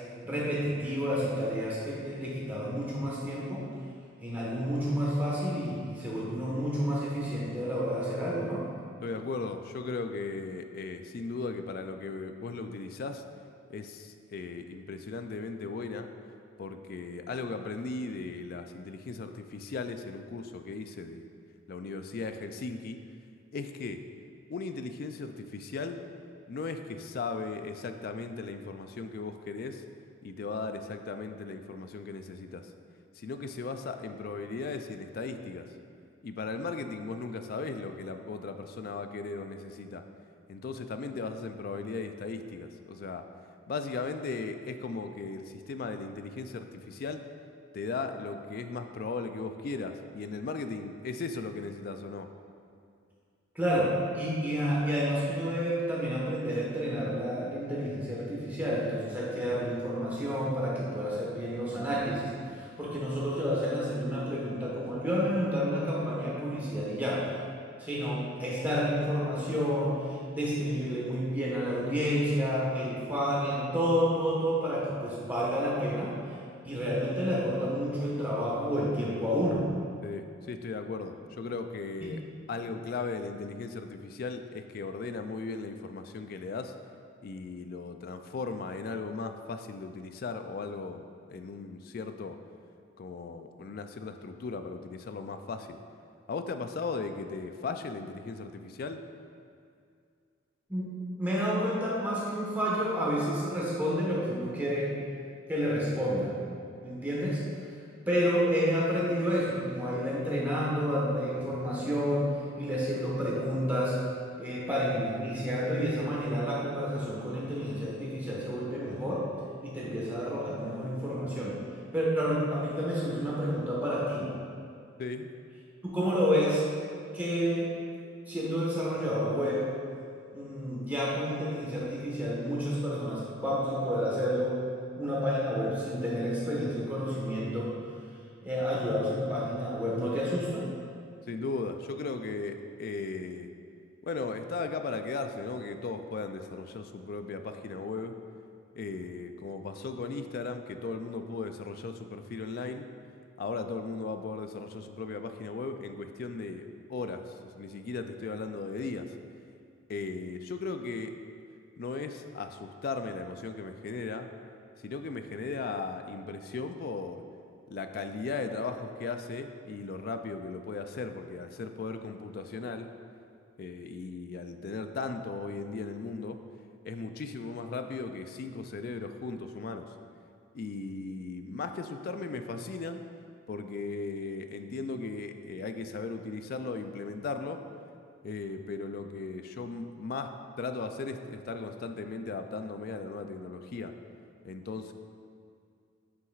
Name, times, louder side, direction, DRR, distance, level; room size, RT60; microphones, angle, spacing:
voice 1, 0.2-3.7 4.2-8.6 53.5-67.2 67.8-76.1 76.6-79.6 100.7-105.0 105.5-106.3 106.8-107.4 108.1-114.0 114.4-119.2 119.6-121.6 121.9-124.3 125.8-126.6 127.1-127.7 128.3-129.6 130.3-134.6 134.9-137.8 138.4-140.7, equal, 10° right, -6 dB, 1.2 m, -30 dB
voice 2, 9.0-13.2 13.7-16.1 16.6-21.3 21.7-23.0 23.5-24.0 24.5-26.1 26.5-29.8 30.2-32.7 33.2-35.7 36.2-40.0 40.5-43.2 43.7-47.2 47.7-52.3 80.0-82.2 82.5-86.7 87.2-92.4 93.0-95.8 96.3-99.1 125.0-125.3 141.3-143.5 144.0-148.2 148.8-152.9 153.4-159.1 159.9-161.2 161.8-164.3 164.8-167.2 167.7-172.9 173.6-176.4 176.8-179.9 180.5-183.0 183.5-187.6 188.2-190.3 190.6-194.0 194.4-194.9, left 4 dB, 50° left, 8 dB, 0.3 m, -37 dB
7.8 x 5.8 x 2.4 m, 2.3 s
head